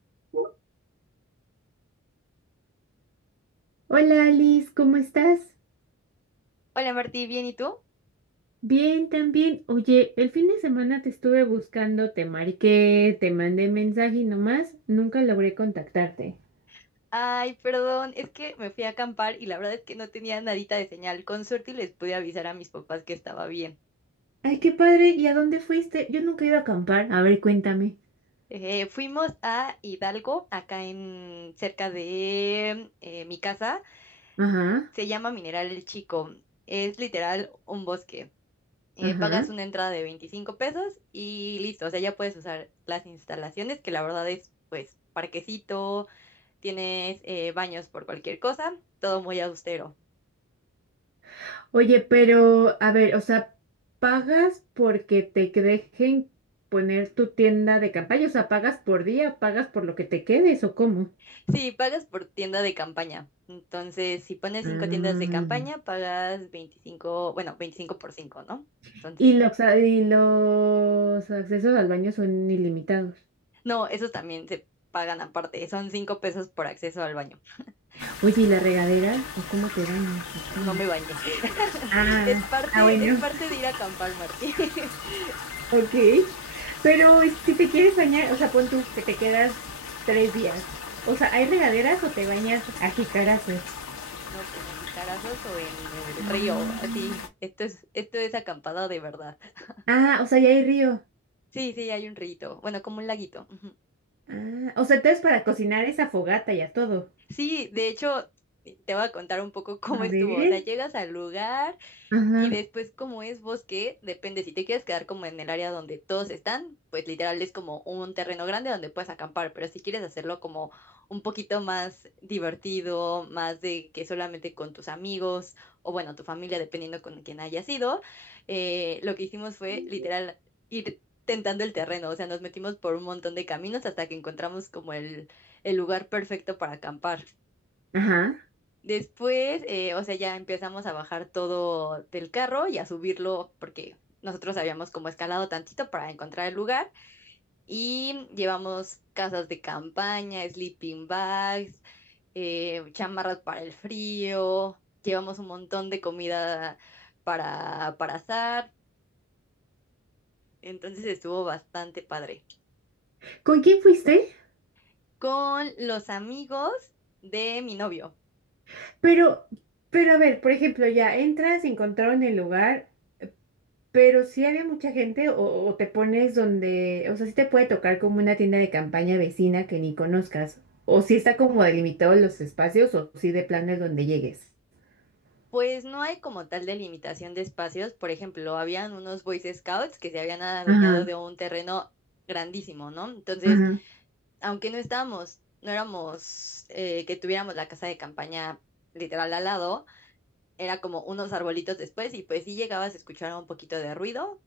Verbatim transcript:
Hola Alice, ¿cómo estás? Hola Martí, ¿bien y tú? Bien, también. Oye, el fin de semana te estuve buscando, te marqué, te mandé mensaje y nomás nunca logré contactarte. Ay, perdón, es que me fui a acampar y la verdad es que no tenía nadita de señal. Con suerte les pude avisar a mis papás que estaba bien. Ay, qué padre. ¿Y a dónde fuiste? Yo nunca he ido a acampar. A ver, cuéntame. Eh, fuimos a Hidalgo, acá en cerca de eh, mi casa. Ajá, Se llama Mineral El Chico. Es literal un bosque. Eh, pagas ajá. una entrada de veinticinco pesos y listo. O sea, ya puedes usar las instalaciones, que la verdad es, pues, parquecito, tienes eh, baños por cualquier cosa, todo muy austero. Oye, pero, a ver, o sea, ¿pagas porque te dejen poner tu tienda de campaña? O sea, ¿pagas por día? ¿Pagas por lo que te quedes o cómo? Sí, pagas por tienda de campaña. Entonces, si pones cinco tiendas de Ah. campaña, pagas veinticinco, bueno, veinticinco por cinco, ¿no? Y Entonces, los, y los accesos al baño son ilimitados. no, esos también se pagan aparte. Son cinco pesos por acceso al baño. Oye, ¿y la regadera? ¿O cómo te bañas? ¿O No qué? me bañé. Es Ah, ah, parte, es bueno, parte de ir a acampar, Martí. ok. Pero si te quieres bañar, o sea, pon tú que te quedas tres días. O sea, ¿hay regaderas o te bañas a jicarazos? No, pues en jicarazos o en el río, así. Ah, Esto es, esto es acampada de verdad. ah, o sea, ya hay río. Sí, sí, hay un río. Bueno, como un laguito. Ujú. Ah, o sea, entonces para cocinar esa fogata y a todo. Sí, de hecho, te voy a contar un poco cómo A estuvo. O sea, ver. llegas al lugar y Ajá. después como es bosque, depende, si te quieres quedar como en el área donde todos están, pues literal es como un terreno grande donde puedes acampar, pero si quieres hacerlo como un poquito más divertido, más de que solamente con tus amigos o bueno, tu familia, dependiendo con quién hayas ido, eh, lo que hicimos fue literal ir tentando el terreno, o sea, nos metimos por un montón de caminos hasta que encontramos como el, el lugar perfecto para acampar. Ajá. Después, eh, o sea, ya empezamos a bajar todo del carro y a subirlo porque nosotros habíamos como escalado tantito para encontrar el lugar y llevamos casas de campaña, sleeping bags, eh, chamarras para el frío, llevamos un montón de comida para, para asar, entonces estuvo bastante padre. ¿Con quién fuiste? Con los amigos de mi novio. Pero, pero a ver, por ejemplo, ya entras, encontraron el lugar, pero si había mucha gente o, o te pones donde, o sea, si te puede tocar como una tienda de campaña vecina que ni conozcas, o si está como delimitado los espacios, o si de plano es donde llegues. Pues no hay como tal delimitación de espacios. Por ejemplo, habían unos Boy Scouts que se habían adueñado de Ajá, un terreno grandísimo, ¿no? Entonces, ajá, aunque no estábamos, no éramos eh, que tuviéramos la casa de campaña literal al lado, era como unos arbolitos después y pues sí llegabas a escuchar un poquito de ruido,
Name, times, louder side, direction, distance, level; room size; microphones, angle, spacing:
voice 1, 3.9-5.4 8.6-16.3 24.4-27.9 34.4-34.9 39.0-39.5 51.3-53.5 54.0-56.2 56.7-61.1 64.6-65.6 69.2-73.1 78.0-80.2 80.6-80.8 81.9-82.4 82.7-83.2 85.7-89.6 90.1-90.6 91.1-93.6 96.2-97.2 99.9-101.0 104.3-107.0 110.0-110.6 112.1-112.5 129.7-130.1 137.9-138.4 163.2-164.3 168.7-169.4 169.9-172.8 173.9-180.5 180.9-184.3 190.7-191.1 193.5-193.8, right 3 dB, 50° right, 0.5 m, -21 dB
voice 2, 6.8-7.8 16.7-16.8 17.1-23.7 28.5-34.3 34.9-36.4 36.7-38.3 39.0-44.4 44.7-44.8 45.2-46.3 46.6-49.9 61.3-68.6 69.0-69.2 73.6-74.6 74.9-77.6 77.9-78.1 80.5-85.3 94.3-97.3 97.6-99.7 101.5-103.7 107.3-108.2 108.7-112.1 112.4-122.0 122.2-130.3 130.7-130.9 131.3-137.2 138.8-143.9 144.2-147.3 147.7-154.8 155.0-158.7 160.6-162.4 165.2-166.8 167.2-168.1 185.5-191.8 192.3-193.6 194.4-195.3 195.6-198.6 198.9-200.1 200.6-204.4, left 2 dB, 10° left, 0.4 m, -32 dB
sound 1, 78.0-97.3, left 5 dB, 75° left, 0.7 m, -37 dB
3.4 x 2.5 x 3.5 m
head